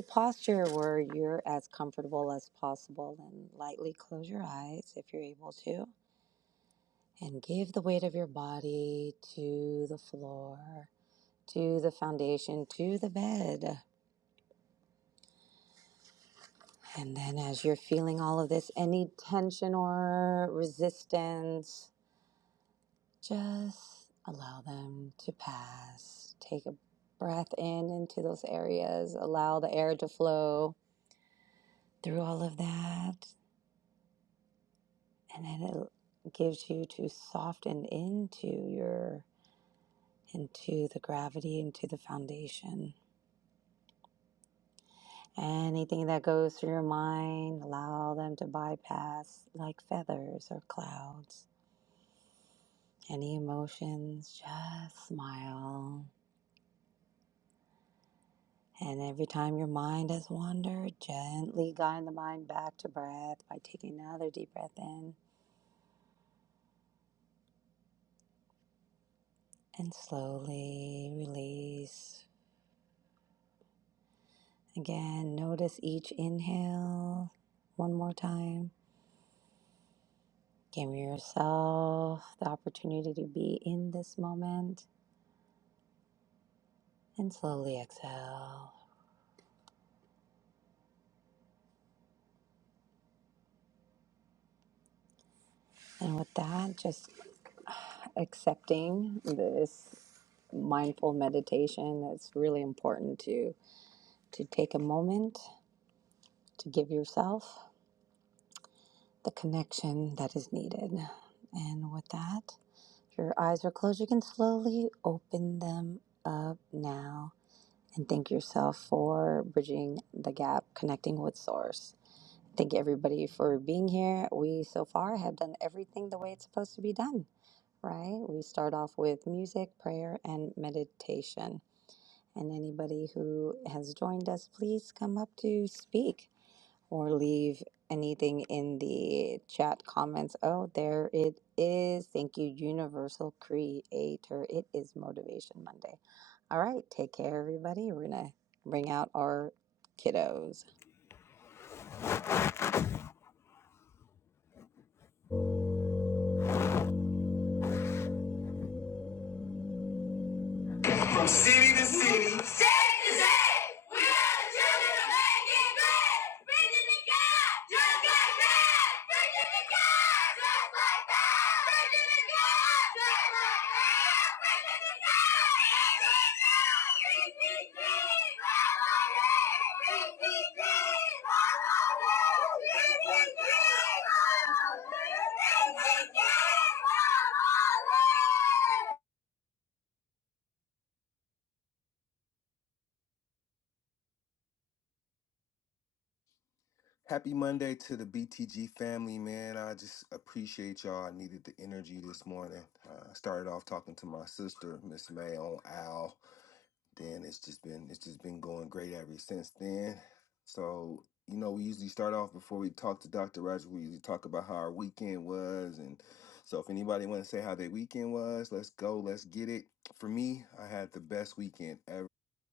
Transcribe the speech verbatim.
posture where you're as comfortable as possible, and lightly close your eyes if you're able to, and give the weight of your body to the floor, to the foundation, to the bed. And then as you're feeling all of this, any tension or resistance, just allow them to pass. Take a breath in into those areas. Allow the air to flow through all of that. And then it gives you to soften into your, into the gravity, into the foundation. Anything that goes through your mind, allow them to bypass like feathers or clouds. Any emotions, just smile. And every time your mind has wandered, gently guide the mind back to breath by taking another deep breath in. And slowly release. Again, notice each inhale one more time. Give yourself the opportunity to be in this moment. And slowly exhale. And with that, just accepting this mindful meditation, it's really important to, to take a moment to give yourself the connection that is needed. And with that, if your eyes are closed, you can slowly open them up now and thank yourself for bridging the gap, connecting with Source. Thank everybody for being here. We so far have done everything the way it's supposed to be done, right? We start off with music, prayer, and meditation. And anybody who has joined us, please come up to speak or leave anything in the chat comments. Oh, there it is. Thank you, Universal Creator. It is Motivation Monday. All right, take care, everybody. We're going to bring out our kiddos. From city to city, state to state, we are the children of making great. Preaching to God, just like that. Preaching to God, just like that. Preaching to God, just like that. Preaching to God, P T G, P T G, Happy Monday to the B T G family, man. I just appreciate y'all. I needed the energy this morning. Uh, I started off talking to my sister, Miss May, on Al. Then it's just been it's just been going great ever since then. So, you know, we usually start off before we talk to Doctor Roger. We usually talk about how our weekend was. And so if anybody want to say how their weekend was, let's go. Let's get it. For me, I had the best weekend ever.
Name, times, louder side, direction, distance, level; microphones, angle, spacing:
voice 1, 0.0-4.8 5.1-5.9 7.2-10.9 11.5-13.8 16.4-16.5 16.8-21.9 23.2-26.8 27.2-30.7 32.0-33.3 35.3-35.9 36.3-39.2 40.3-42.9 45.0-49.2 49.5-51.4 53.0-56.1 58.7-65.1 69.7-72.2 74.7-77.3 77.8-78.7 80.7-84.8 87.2-88.7 95.8-97.3 97.6-100.0 100.5-105.6 106.6-107.7 109.2-116.0 116.2-117.3 117.9-127.2 127.8-131.6 132.0-136.1 136.6-136.7 136.9-137.6 137.9-148.3 148.6-149.5 150.0-150.6, right 11 dB, 70° right, 1.1 m, -36 dB
voice 2, 151.5-153.1 154.6-154.7 156.4-156.9 157.6-158.1 160.8-189.0, left 8 dB, 45° left, 0.7 m, -28 dB
sound 1, 155.3-162.0, left 3 dB, 20° left, 1.3 m, -34 dB
voice 3, 197.1-206.6 207.0-210.2 210.5-219.6 220.0-222.1, left 10 dB, 60° left, 1.4 m, -40 dB
cardioid pair, 130°, 6 cm